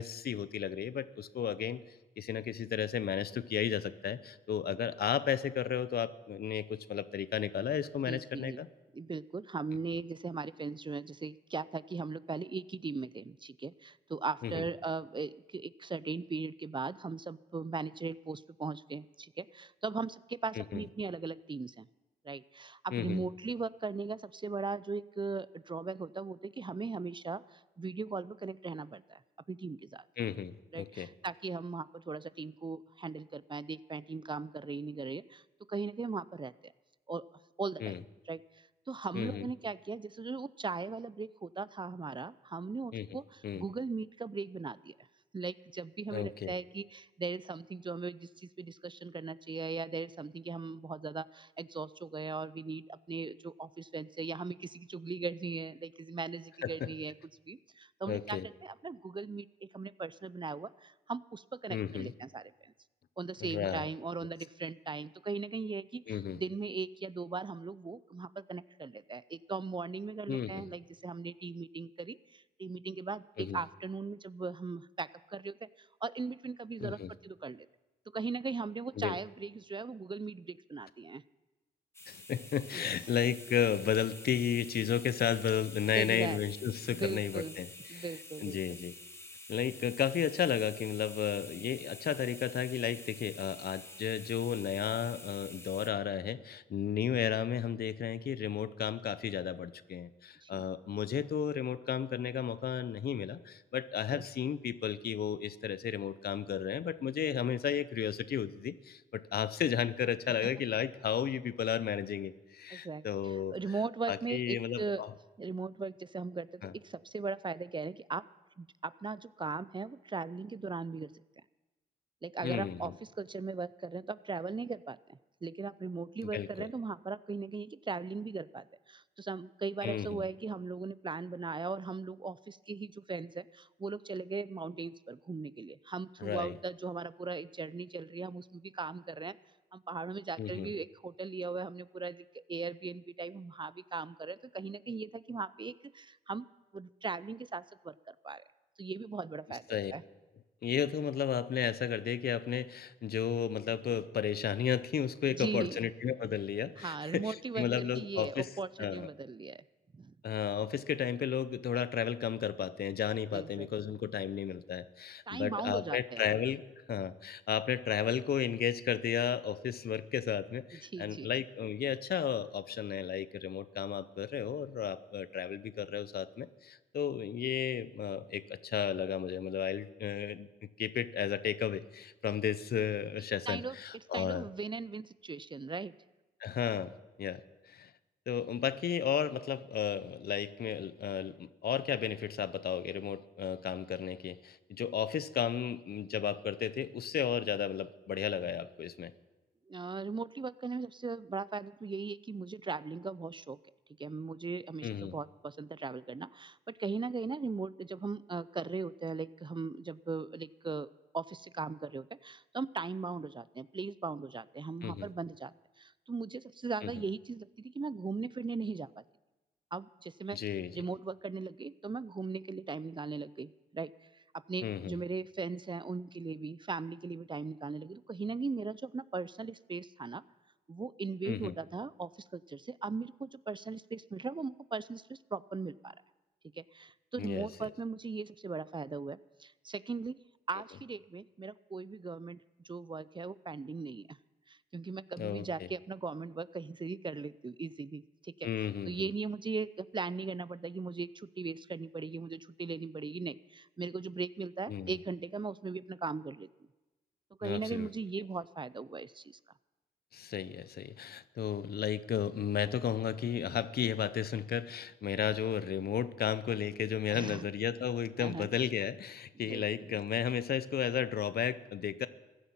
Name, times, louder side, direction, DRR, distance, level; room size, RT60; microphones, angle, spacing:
voice 1, 0.0-1.8 2.2-8.7 14.4-14.6 20.6-20.8 22.9-23.2 30.2-31.1 37.8-38.0 39.1-39.5 42.9-43.1 43.4-43.6 46.1-46.5 56.6-56.9 58.1-58.5 61.7-62.1 63.4-63.9 66.1-66.4 70.3-70.7 73.4-73.6 76.8-77.1 79.0-79.1 82.1-88.1 88.4-88.9 89.5-113.6 114.1-115.1 116.6-116.7 122.4-122.9 126.3-126.7 129.8-130.2 136.2-136.6 140.4-140.7 149.7-149.9 150.6-158.5 158.8-159.1 160.2-166.6 166.9-184.4 186.4-186.9 187.2-187.4 187.7-187.9 188.3-199.1 204.8-205.1 214.8-215.1 216.8-216.9 220.3-220.7 224.6-225.0 231.2-231.5 237.2-237.5 245.2-245.7 248.4-249.1 254.7-254.9 257.4-257.9 260.1-272.1, left 8 dB, 70° left, 16 dB, 0.7 m, -33 dB
voice 2, 8.1-8.6 8.9-21.9 22.2-29.2 29.5-30.0 30.7-35.4 35.7-36.7 37.1-37.3 37.6-38.0 38.3-44.9 45.3-57.1 57.5-62.7 63.2-77.7 78.1-81.2 82.7-83.0 85.9-86.4 86.9-87.5 87.9-88.6 100.4-100.7 104.1-104.2 110.4-110.5 112.7-115.0 115.4-118.3 118.6-121.1 122.2-139.4 139.7-146.5 146.7-148.4 148.8-150.0 155.2-155.8 156.8-159.6 159.9-160.1 163.3-163.7 165.3-166.3 170.8-171.3 183.5-183.8 184.1-185.9 199.7-203.6 204.0-219.0 219.7-220.4 220.7-230.2 230.7-235.9 236.6-240.2 240.5-242.4 242.6-244.2 244.5-248.5 248.9-256.5 257.4-259.4 267.1-267.5 268.2-268.5 269.5-269.9, right 4 dB, 30° right, 19 dB, 0.5 m, -39 dB
sound 1, 81.9-95.9, left 1 dB, 15° left, 1.4 m, -49 dB
15.5 x 11.5 x 7.3 m, 1.1 s
cardioid pair, 55°, 16 cm